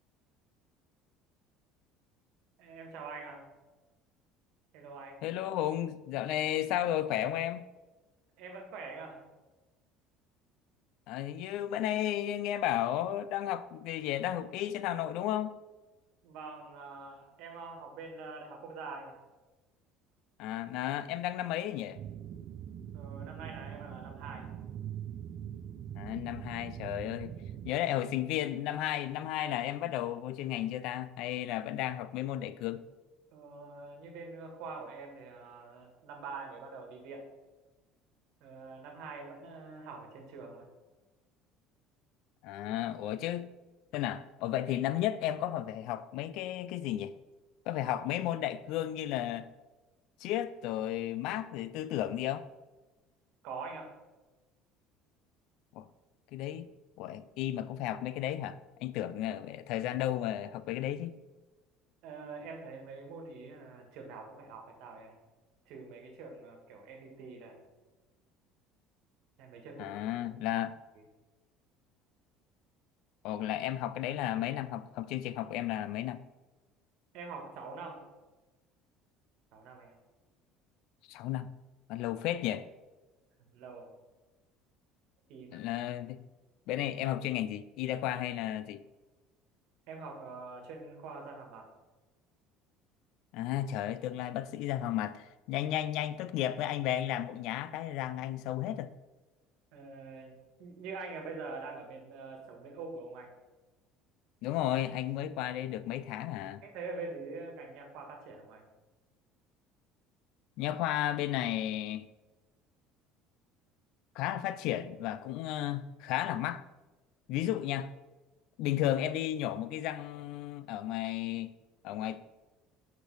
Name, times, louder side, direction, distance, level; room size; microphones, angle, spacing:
voice 1, 2.6-3.4 4.7-5.2 8.4-9.2 16.2-19.1 22.9-24.5 33.3-37.3 38.4-40.7 53.4-53.9 62.0-65.2 65.6-67.6 69.4-69.9 77.1-78.0 79.5-80.0 83.5-83.9 85.3-85.6 89.9-91.7 99.7-103.3 106.6-108.6, right 4 dB, 65° right, 1.6 m, -45 dB
voice 2, 5.2-7.7 11.1-15.5 20.4-22.0 26.0-27.3 27.6-32.8 42.4-43.5 43.9-47.1 47.7-49.5 50.2-52.4 55.7-55.9 56.3-56.7 57.0-61.2 69.8-70.8 73.2-76.2 81.1-81.5 81.9-82.7 85.5-86.2 86.7-88.8 93.3-98.9 104.4-106.6 110.6-112.1 114.2-116.6 117.3-117.9 118.6-121.5 121.8-122.2, left 12 dB, 65° left, 0.4 m, -33 dB
Dissonant Winds, 22.0-27.7, right 10 dB, 45° right, 0.5 m, -43 dB
6.4 x 5.1 x 4.8 m
cardioid pair, 150°, 0 cm